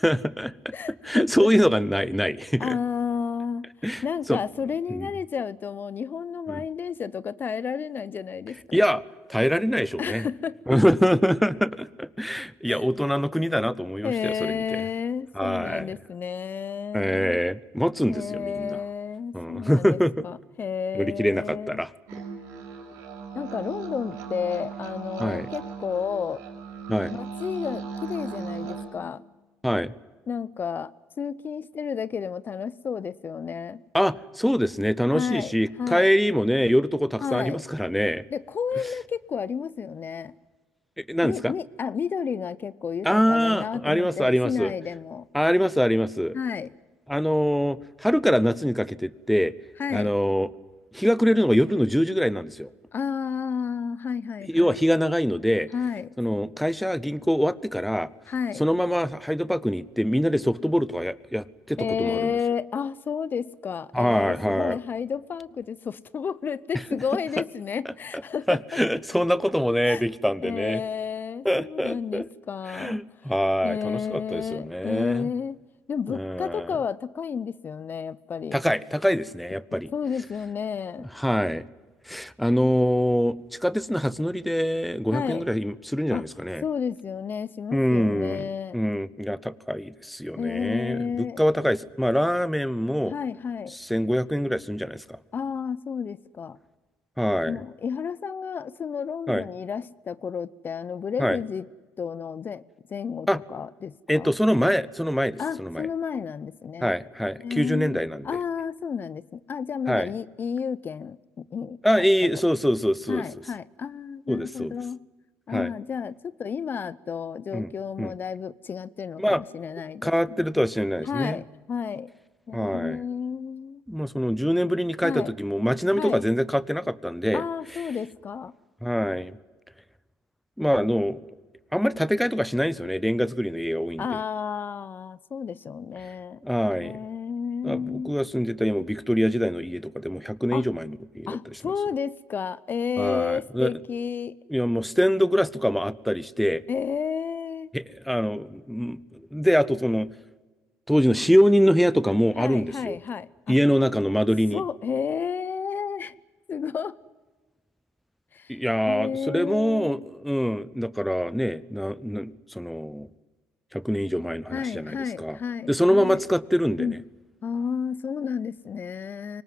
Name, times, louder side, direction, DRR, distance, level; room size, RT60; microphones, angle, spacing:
voice 1, 0.0-0.7 1.0-2.8 3.8-4.0 4.3-4.4 4.9-5.1 6.5-6.6 8.7-9.0 9.3-10.3 10.7-14.8 15.4-15.9 16.9-18.8 19.3-20.1 20.9-21.9 25.2-25.5 26.9-27.1 29.6-29.9 33.9-38.2 41.0-41.5 43.0-44.7 45.3-46.4 47.1-49.5 49.9-50.5 50.9-52.7 54.5-55.7 56.2-58.1 58.6-62.3 63.9-64.8 67.8-67.9 68.5-70.8 71.4-72.3 72.7-75.3 76.1-76.8 78.5-79.9 81.1-81.6 82.1-86.6 87.7-91.0 91.4-93.1 93.7-95.2 97.2-97.6 99.3-99.4 101.2-101.4 103.3-103.4 104.1-105.9 106.8-108.3 109.9-110.1 111.8-113.2 114.3-114.7 115.5-115.7 117.5-117.7 118.0-118.1 119.2-119.4 120.0-121.4 122.5-123.0 123.9-127.4 127.7-127.8 128.8-129.4 130.6-131.2 131.7-134.2 136.4-137.0 137.6-141.4 143.0-143.7 144.5-146.6 147.7-150.1 150.9-153.0 153.5-154.6 158.5-163.1 163.7-165.4 165.7-167.0, equal, ahead, 18 dB, 0.7 m, -24 dB
voice 2, 0.7-1.5 2.6-3.6 4.0-8.8 10.0-10.8 12.7-12.8 14.0-17.4 18.1-20.0 20.2-21.8 23.3-26.4 27.2-29.2 30.3-33.8 35.1-35.5 35.8-36.1 37.2-37.6 38.3-40.3 41.2-45.2 46.3-46.7 49.8-50.1 52.9-54.8 55.7-56.1 58.3-58.6 61.8-68.5 69.8-70.0 70.4-73.0 73.6-75.6 75.9-78.6 79.9-81.1 85.1-85.4 86.1-86.2 86.6-88.8 90.4-91.4 93.1-93.8 95.3-96.6 97.5-101.6 102.0-102.6 102.9-104.3 105.4-106.9 107.4-111.8 113.1-115.0 115.5-120.4 121.0-122.1 122.5-123.8 125.0-125.3 125.9-126.2 127.3-128.5 134.0-136.4 136.8-138.1 140.5-140.7 141.3-144.4 146.7-147.7 152.4-153.6 154.5-156.1 156.5-157.0 158.3-158.5 158.9-160.0 164.5-166.2 166.8-167.0 167.4-169.4, left 6 dB, 40° left, 19 dB, 0.7 m, -31 dB
sound 1, 22.1-28.8, right 5 dB, 90° right, 5.8 m, -37 dB
24.0 x 19.5 x 9.4 m, 1.3 s
cardioid pair, 105°, 5 cm